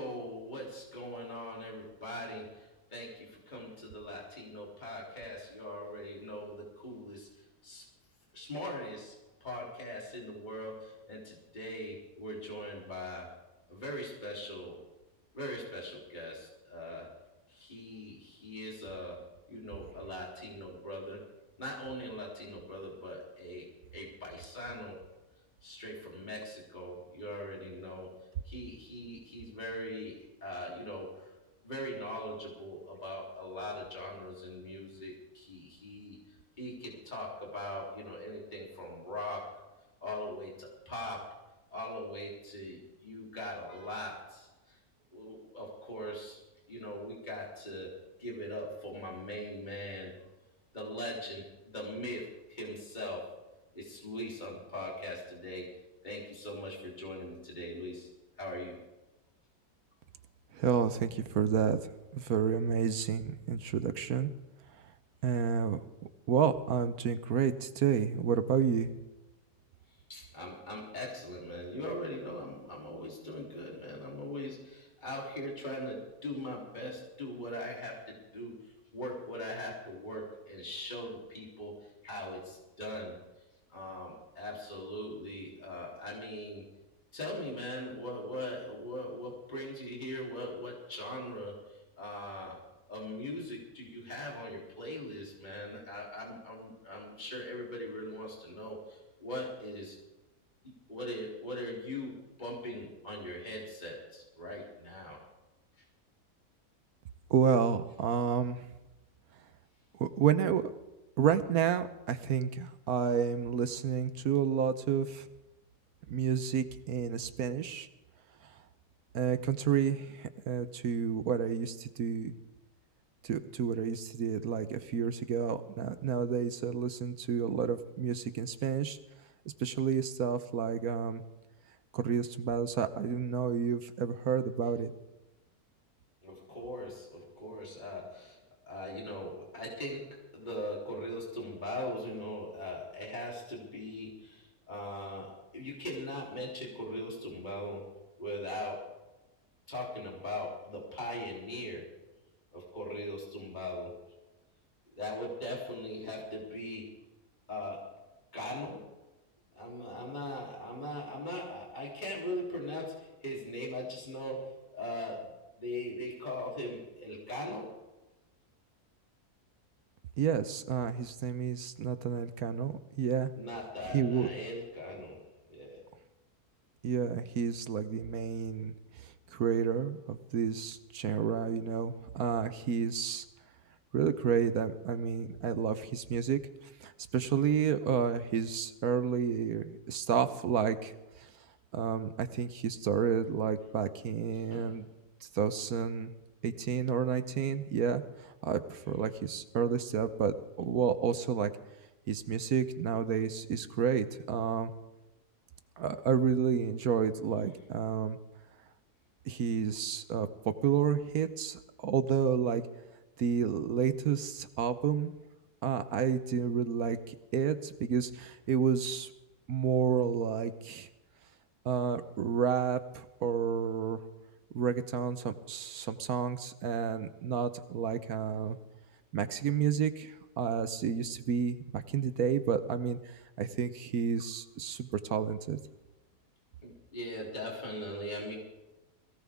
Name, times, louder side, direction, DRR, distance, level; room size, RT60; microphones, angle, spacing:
voice 1, 0.0-7.8 8.3-13.3 13.7-14.8 15.3-17.1 17.5-19.2 19.5-21.3 21.6-23.7 23.9-25.0 25.6-28.2 28.4-31.3 31.6-36.2 36.6-39.7 40.0-44.8 45.1-46.4 46.7-50.2 50.7-53.3 53.7-55.7 56.0-58.1 58.4-58.8 70.1-81.8 82.0-83.2 83.7-86.6 87.1-92.6 92.9-100.0 100.9-105.2 136.2-138.4 138.7-148.9 149.7-151.9 152.5-153.9 155.0-156.9 157.5-158.0 158.3-158.8 159.5-167.7 173.4-175.8 194.3-194.9 236.6-238.4, left 1 dB, 30° left, -3 dB, 3.4 m, -41 dB
voice 2, 60.5-61.8 62.1-64.3 65.2-65.8 66.3-68.9 107.3-108.6 110.0-110.7 111.2-115.2 116.1-117.9 119.1-122.3 123.2-129.0 129.6-131.2 131.9-134.9 170.2-173.3 173.9-174.3 176.8-178.7 179.0-183.2 183.9-186.4 186.8-190.9 191.7-194.9 195.3-196.1 196.4-201.5 202.1-204.7 205.8-208.2 209.3-212.6 213.2-215.1 215.6-219.1 219.5-220.9 221.6-224.0 224.5-228.6 229.1-233.0 233.4-235.6, right 7 dB, 75° right, 11 dB, 1.2 m, -30 dB
22.0 x 16.0 x 3.5 m, 1.0 s
omnidirectional pair, 1.6 m